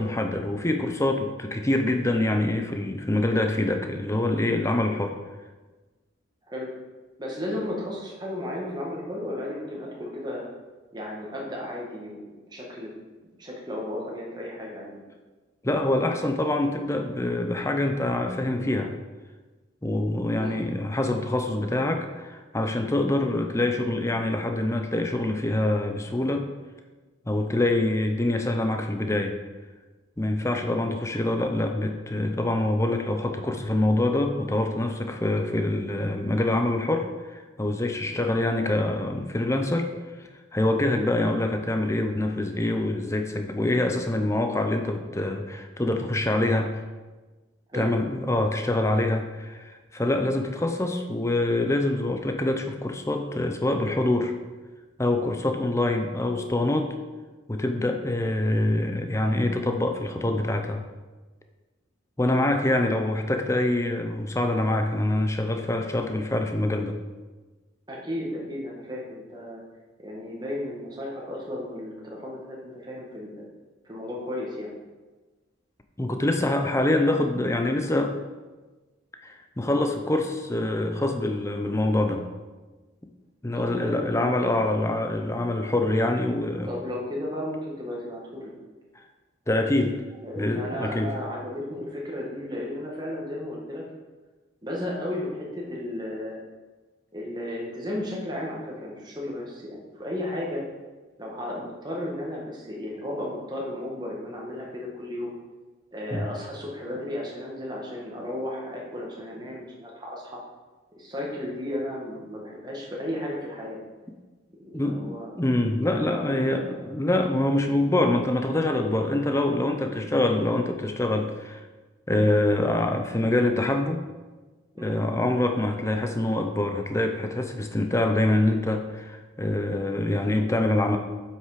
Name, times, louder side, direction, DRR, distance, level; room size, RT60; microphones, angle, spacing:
voice 1, 0.0-5.1 15.6-19.0 19.8-26.5 27.3-29.3 30.2-39.9 40.2-46.8 47.7-54.3 55.0-56.9 57.5-60.8 62.2-67.0 76.0-78.1 79.2-82.2 83.4-86.7 89.5-90.0 90.4-91.1 106.1-106.3 114.7-121.7 122.1-124.0 124.8-131.0, left 1 dB, 15° left, 5 dB, 0.6 m, -25 dB
voice 2, 7.2-10.4 10.9-12.9 13.4-15.0 20.3-20.6 30.6-30.8 38.1-38.3 47.7-47.9 48.3-48.5 62.2-62.4 67.9-69.6 70.0-73.5 73.8-74.8 83.6-84.3 86.7-88.5 90.2-93.8 94.6-96.4 97.1-100.6 101.2-105.3 105.9-110.4 111.0-113.8 114.6-115.4 115.8-116.8 119.1-119.3 119.9-120.0 124.7-125.0 130.3-130.5, left 1 dB, 20° right, -2 dB, 1.5 m, -34 dB
7.8 x 5.8 x 4.9 m, 1.3 s
head